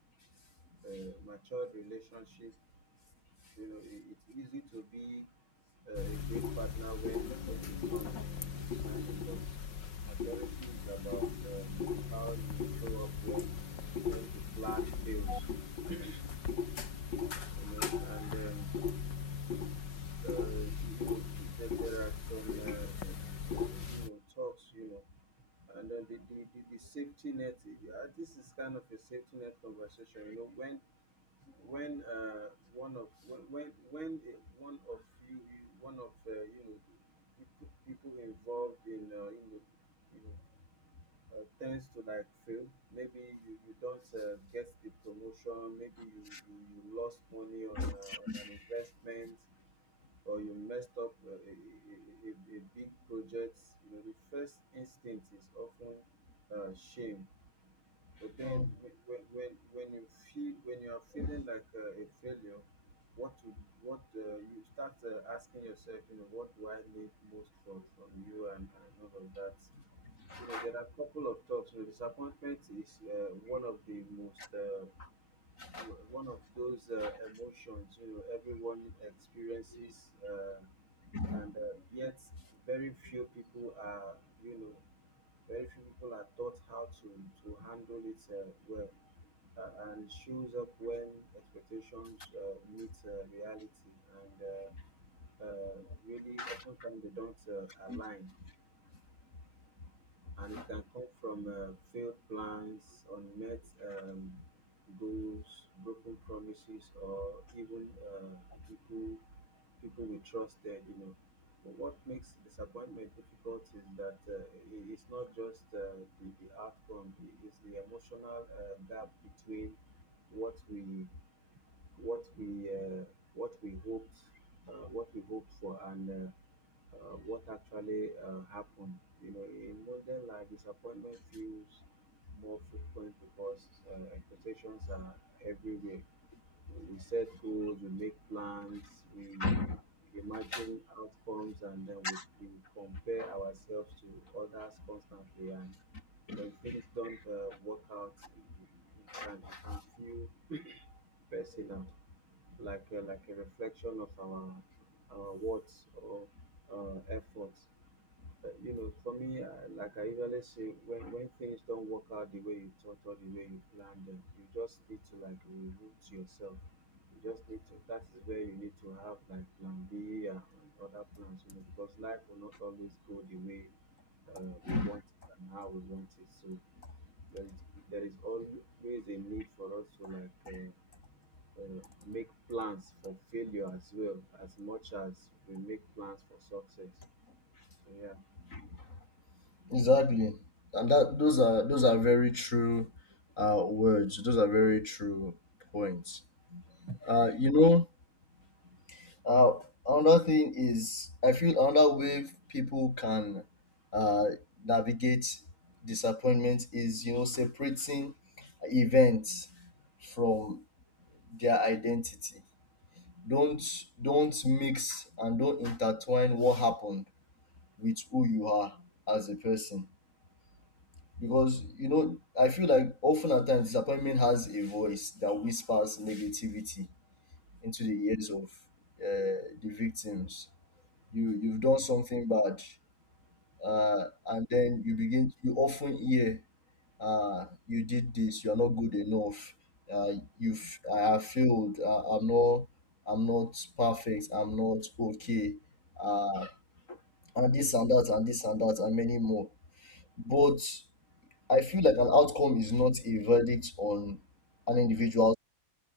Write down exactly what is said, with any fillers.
uh, matured relationship. You know, it, it's easy to be uh, a great partner when the person comes and because maturity is about um, how you show up when when the plan fails. You know, and then uh, you know there, there are some uh, uh, you know talks. You know, and then the, the, the, the safety net. Uh, this is kind of a safety net conversation. You know, when when uh, one of when when, when uh, one of you you- one of uh, you know people, people involved in uh, you know you know uh, tends to like fail. Maybe you, you don't uh, get the promotion. Maybe you, you, you lost money on uh, on an investment, or you messed up uh, a, a, a, a big project. You know, the first instinct is often uh, shame. But then when when when you feel when you are feeling like uh, a failure, what to what uh, you start uh, asking yourself, you know, what do I need most from from you and, and all of that. You know, there are a couple of talks. You know, disappointment is uh, one of the most uh, one of those uh, emotions. You know, everyone experiences, uh, and uh, yet very few people are. You know, very few people are taught how to to handle it uh, well, uh, and it shows up when expectations uh, meet uh, reality, and uh, uh, really oftentimes they don't uh, align, and it can come from uh, failed plans, unmet um, goals, broken promises, or even uh, people people we trusted. You know, but what makes disappointment difficult is that uh, i- it's not just uh, the the outcome; it is the emotional uh, gap between what we what we uh, what we hoped uh, what we hoped for and uh, uh, what actually uh, happened. You know, in modern life, disappointment feels more frequent because uh, expectations are everywhere. We set goals, we make plans, we imagine outcomes, and then we, we compare ourselves to others constantly. And when things don't uh, work out, you, you can you can feel personal, like a, like a reflection of our our words or uh, efforts. Uh, you know, for me, uh, like I usually say, when when things don't work out the way you thought or the way you planned them, you just need to like reroute yourself. You just need to. That is where you need to have like plan B and, and other plans. You know, because life will not always go the way uh, we want it and how we want it. So there is there is always a need for us to like. Uh, uh, make plans for failure as well as much as we make plans for success. So yeah. Exactly, and that those are those are very true uh, words. Those are very true points. Uh, you know, uh, another thing is I feel another way people can uh, navigate disappointment is you know separating events from their identity. Don't don't mix and don't intertwine what happened with who you are as a person, because you know I feel like often at times disappointment has a voice that whispers negativity into the ears of uh, the victims. You you've done something bad, uh, and then you begin you often hear, uh, you did this, you are not good enough, uh, you've I have failed, uh, i'm not i'm not perfect, I'm not okay, uh, and this and that and this and that and many more. But I feel like an outcome is not a verdict on an individual.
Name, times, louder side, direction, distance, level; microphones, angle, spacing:
voice 1, 0.8-2.5 3.6-5.3 5.9-9.4 10.3-13.5 14.1-15.4 15.9-16.2 17.6-18.7 20.2-23.2 23.5-25.0 25.7-28.8 29.1-29.9 30.2-30.8 31.6-36.8 37.9-39.6 40.1-40.3 41.3-44.7 45.1-49.4 50.3-53.5 53.9-55.2 55.6-56.0 56.5-57.3 58.2-60.1 60.4-62.6 63.2-63.6 63.8-69.5 70.4-74.9 75.8-79.9 80.2-80.7 81.3-82.2 82.7-84.8 85.5-88.9 89.6-91.3 91.5-93.7 94.1-94.7 95.4-98.3 100.4-102.8 103.1-104.4 104.9-108.4 108.7-109.2 109.8-111.1 111.6-112.2 112.6-113.1 113.5-119.1 119.5-119.8 120.3-121.1 122.0-123.1 123.4-124.1 124.7-126.3 126.9-131.6 132.4-133.1 133.4-133.6 133.9-134.2 134.4-136.0 136.7-138.8 139.1-139.6 140.1-145.7 146.4-148.1 149.2-150.8 151.3-151.9 152.6-154.6 155.1-155.7 155.9-156.3 156.7-157.5 158.4-166.6 167.2-170.4 170.8-173.7 174.3-175.0 175.4-176.1 176.4-176.6 177.3-177.6 177.9-180.7 181.6-185.1 185.5-186.9 187.9-188.2 196.9-197.0, right 2 dB, 85° right, 8.7 m, -44 dB
sound 1, 5.9-24.1, left 7 dB, 60° left, 2.5 m, -38 dB
voice 2, 47.8-48.5 58.5-58.7 61.2-61.3 70.3-70.6 75.6-75.9 81.1-81.5 96.4-96.6 97.9-98.0 100.5-100.6 139.4-139.8 140.5-140.6 142.0-142.2 146.3-146.4 149.1-149.3 149.7-149.8 174.7-174.9 188.5-188.8 189.7-190.4 190.7-192.9 193.4-195.4 195.7-196.2 196.5-196.6 197.1-197.8 198.9-203.4 203.9-205.4 205.8-209.7 210.0-210.6 211.3-212.4 213.2-217.0 217.8-219.9 221.2-226.9 227.6-228.5 229.0-230.5 231.1-232.7 233.6-236.4 237.0-239.5 239.9-242.7 243.1-245.6 246.0-246.5 246.9-247.0 247.4-249.5 249.8-250.0 250.2-250.8 251.5-254.2 254.7-255.3, left 2 dB, 40° left, 4.0 m, -28 dB
omnidirectional pair, 2.2 m